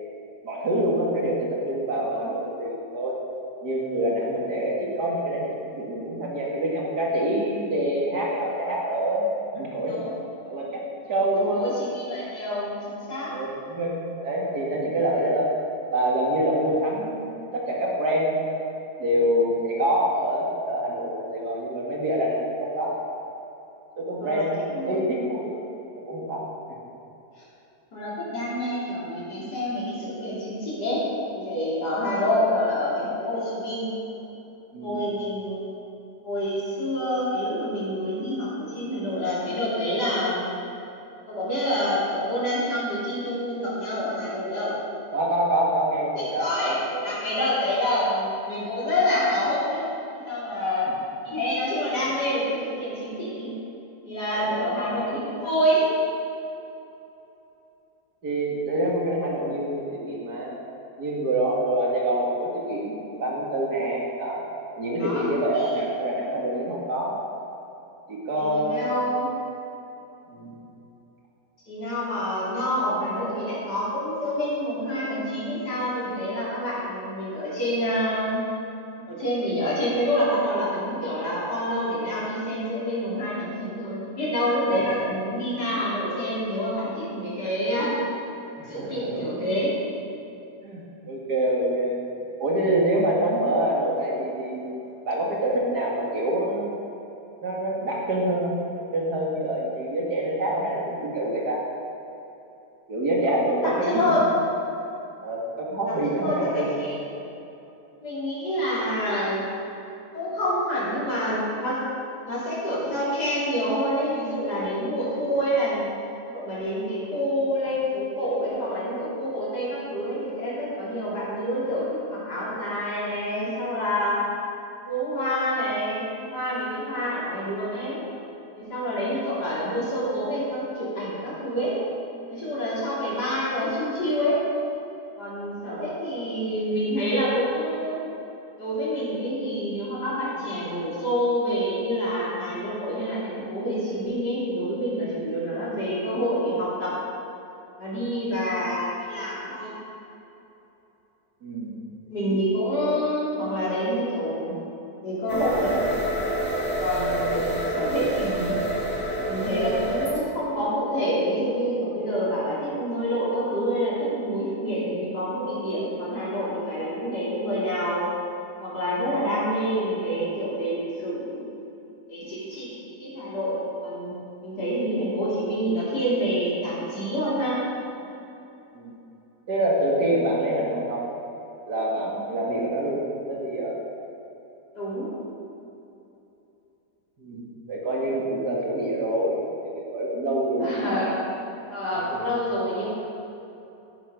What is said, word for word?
mọi thứ luôn á, nó đều sẽ tập trung vào uh, vận động truyền hình thôi. Như uh, đặng mình sẽ ít có những cái lễ kỷ, ví dụ mình muốn tham gia kiểu bên nhau một ca sĩ muốn về hát là sẽ hát ở sân thổi thôi, hoặc là các show đúng Đông không. vui chi phí lại nhiều, chính xác. Ừ, đúng rồi. Đấy thì nó những cái lợi đó thôi, và gần như là mua sắm tất cả các brand đều sẽ có ở ở Hà Nội và Sài Gòn, nhưng mà maybe ở Đà Nẵng thì không có, số số Hoặc brand là thích uh, uy tín một chút mà cũng không có. hoặc là thích đam mê kiểu mấy cái xem mấy cái sự kiện chính trị ấy thì ở Hà Nội hoặc là ở thành phố Hồ Chí Minh. hồi Ừ. mình hồi xưa cái lúc mà mình mới đi học ở trên Hà Nội là cái đợt đấy là cậu có biết là kiểu Donald Trump với Kim Jong Un gặp nhau ở Hà Nội không? có có có có nghe cái vụ đó. Có đấy, là cái đợt đấy là mình cũng rất là háo hức kiểu đi xong là thì thế, nói chung là đam mê với những sự kiện chính trị thì là ở Ừ. Hà Nội thì cũng vui. Thì để đó vui, Hà Nội nhiều nhiều sự kiện mà, như vừa rồi vừa ở Sài Gòn cũng có sự kiện ba tháng tư nè đó, nhiều cái sự kiện Đó như vậy ở Đà, ở Đà Nẵng là gần như không có, chỉ có. thì nào Ừ. thì nào mà no ở Hà Nội thì lại có diễu binh mùng hai tháng chín thì sao, mình thấy là các bạn mình ở trên ờ, ở trên gì nhỉ, ở trên Facebook là bắt đầu là ấn kiểu là follow để nào đi xem diễu binh mùng hai tháng chín rồi, biết đâu lúc đấy bạn lại muốn đi ra Hà Nội xem nếu mà bạn thích mấy cái ờ, sự kiện kiểu thế. Ok, ok. Ủa thế nếu mà sống ở Hà Nội vậy thì thì bạn có cái sở thích nào mà kiểu nó nó đặc trưng hơn không, đặc trưng hơn như ở những giới trẻ nơi khác không, hay là nó cũng tương tự vậy ta? Kiểu giới trẻ Hà Nội Cũng có đặc cái trưng gì, hơn, ờ, có cái đặc hobby trưng gì nó hơn đặc thì trưng mình hơn? nghĩ mình nghĩ là cũng không hẳn, nhưng mà nó nó sẽ kiểu theo trend nhiều hơn ấy, ví dụ là đến mùa thu ấy là Hà Nội mà đến cái khu lên phố cổ ấy hoặc là như kiểu khu Hồ Tây các thứ ấy thì sẽ rất có nhiều bạn nữ kiểu thích mặc áo dài này, xong là mua hoa này, hoa mấy cái hoa ở ngoài đường ấy, thì xong là đấy như kiểu cả là mua sô cố về xong chụp ảnh các thứ ấy, nói chung là cho cái vibe nó chill chill ấy. Còn sở thích thì mình thấy là cũng đối với mình ấy thì nếu mà các bạn trẻ đổ xô về như là Hà Nội hay là thành phố Hồ Chí Minh ấy thì đối với mình là chủ yếu nó là về cơ hội để học tập và đi và đi làm thôi. Ừ. Mình thì cũng hoặc là đấy như kiểu về cơ hội ấy, còn sở thích thì mình thấy là cũng không có cụ thể, ví dụ như kiểu bây giờ bảo là thích bơi lội các thứ hay là thích núi thích biển thì có một địa điểm, còn Hà Nội thì phải là những cái người nào hoặc là rất là đam mê mấy cái kiểu về lịch sử, cái chính trị thì thích Hà Nội, còn mình thấy thì thành phố Hồ Chí Minh thì nó thiên về giải trí hơn ha. Ừ. Thế là từ khi mà bạn lên Hà Nội học là bạn làm việc ở đó luôn tới bây giờ? Đúng. Ừ. Vậy coi như cũng là thổ địa rồi, tại vì ở đó cũng lâu rồi đúng không? Ờ, cũng lâu rồi nhưng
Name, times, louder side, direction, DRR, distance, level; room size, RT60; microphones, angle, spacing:
voice 1, 0.4-3.1 3.6-9.3 9.5-9.9 10.4-10.8 11.1-11.7 13.3-15.5 15.9-18.3 19.0-23.0 24.0-24.6 24.8-25.6 26.1-26.4 34.7-35.1 45.1-47.1 54.3-55.0 58.2-60.5 61.0-64.4 64.8-67.2 68.1-68.9 70.3-70.6 88.6-89.3 90.6-90.8 91.1-92.0 92.4-94.7 95.1-96.7 97.4-98.6 98.9-101.6 102.9-104.2 105.2-106.8 135.7-136.6 151.4-151.8 157.2-157.5 178.7-179.0 179.5-181.0 181.7-183.0 183.3-183.8 187.2-191.1, right 1 dB, 80° right, -3 dB, 2.7 m, -26 dB
voice 2, 9.9-10.2 11.5-13.3 24.2-24.4 24.7-25.0 27.4-27.5 27.9-31.1 31.3-33.9 34.8-35.7 36.2-40.4 41.3-44.7 46.2-50.9 51.2-53.5 54.0-55.9 65.0-65.3 65.5-65.8 68.4-69.3 71.7-78.4 79.1-88.0 88.7-89.7 103.6-104.4 106.1-107.0 108.0-109.5 110.1-111.8 112.2-115.9 116.3-124.2 124.9-128.0 128.6-131.8 132.3-134.4 135.2-138.0 138.6-147.0 147.8-149.7 152.1-154.6 155.0-155.8 156.8-158.5 159.3-168.1 168.6-171.5 172.1-174.1 174.4-177.6 184.7-185.1 190.6-191.2 191.7-192.9, equal, 80° left, -9 dB, 4.0 m, -27 dB
Granular Trumpet, 155.3-160.2, right 1 dB, 5° left, 2.1 m, -27 dB
12.5 x 11.0 x 5.2 m, 2.9 s
omnidirectional pair, 1.7 m